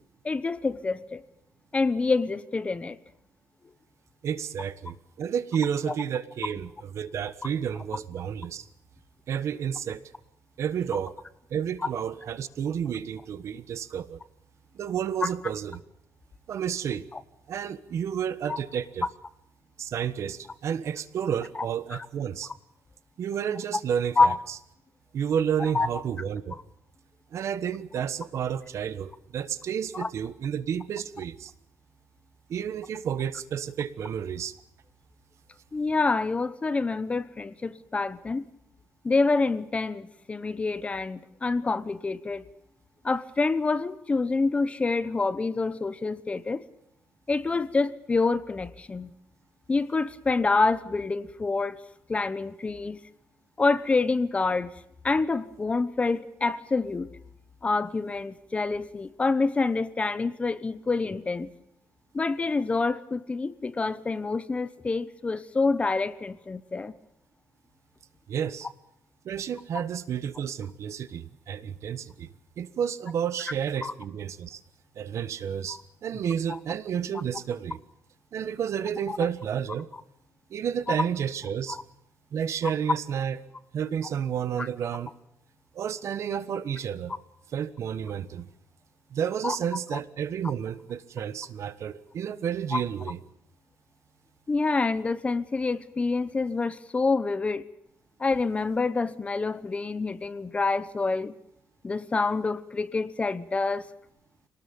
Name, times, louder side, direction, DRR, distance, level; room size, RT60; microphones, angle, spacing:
voice 1, 0.2-1.2 1.7-3.0 18.5-18.6 21.5-21.7 24.2-24.4 25.7-25.9 29.9-30.1 35.7-38.5 39.0-42.4 43.0-46.6 47.3-49.1 49.7-51.8 52.1-53.0 53.6-54.7 55.0-57.1 57.6-61.5 62.1-66.9 73.8-73.9 79.1-79.2 80.9-81.0 84.6-84.7 89.4-89.6 92.7-92.8 94.5-97.6 98.2-101.3 101.8-103.9, left 3 dB, 20° left, 15 dB, 1.0 m, -27 dB
voice 2, 4.2-8.7 9.3-10.1 10.6-11.1 11.5-14.2 14.7-15.8 16.5-17.1 17.5-19.1 19.8-22.5 23.2-24.3 25.1-26.6 27.3-31.5 32.5-34.6 68.3-68.7 69.2-74.6 74.9-77.8 78.3-79.9 80.5-81.8 82.3-83.4 83.7-85.2 85.7-87.1 87.5-88.5 89.1-93.2, right 8 dB, 60° right, 14 dB, 1.4 m, -31 dB
26.0 x 19.0 x 7.2 m, 0.77 s
cardioid pair, 145°, 6 cm